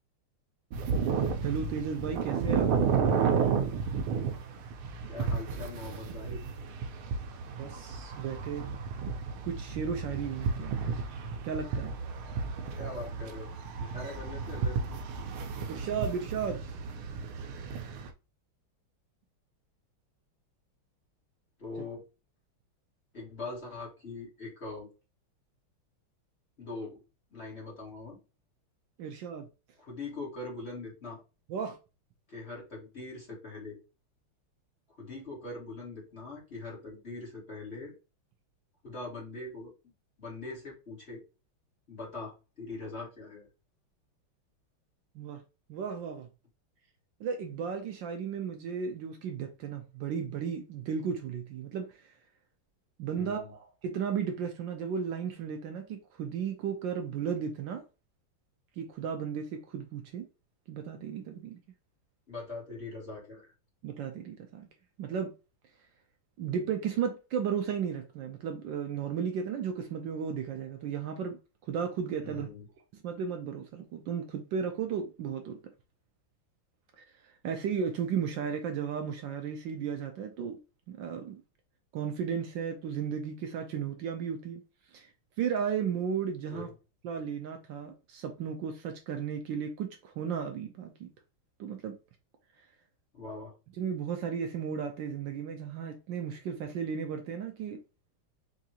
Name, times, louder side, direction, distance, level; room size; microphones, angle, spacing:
sound 1, 0.7-18.1, right 6 dB, 90° right, 1.6 m, -32 dB
voice 1, 1.4-2.7 7.6-8.7 9.4-10.8 11.4-11.9 15.7-16.6 29.0-29.5 31.5-31.8 45.1-45.4 45.7-46.3 47.2-52.1 53.0-57.8 58.8-60.3 60.7-61.6 63.8-64.7 65.0-65.3 66.4-71.4 71.7-72.5 72.9-75.6 77.0-77.1 77.4-80.6 80.9-81.4 81.9-84.6 84.9-85.1 85.4-86.7 87.0-91.1 91.6-92.0 93.8-97.8, right 7 dB, 75° right, 1.3 m, -34 dB
voice 2, 5.1-6.4 12.7-13.5 13.8-14.8 21.6-22.0 23.1-24.9 26.6-27.0 27.3-28.2 29.8-31.2 32.3-33.8 35.0-37.9 38.8-39.7 40.2-41.2 41.9-43.5 53.1-53.5 62.3-63.5 72.2-72.7 86.5-86.7 93.1-93.5, left 3 dB, 35° left, 1.8 m, -42 dB
4.7 x 2.6 x 2.8 m
omnidirectional pair, 2.3 m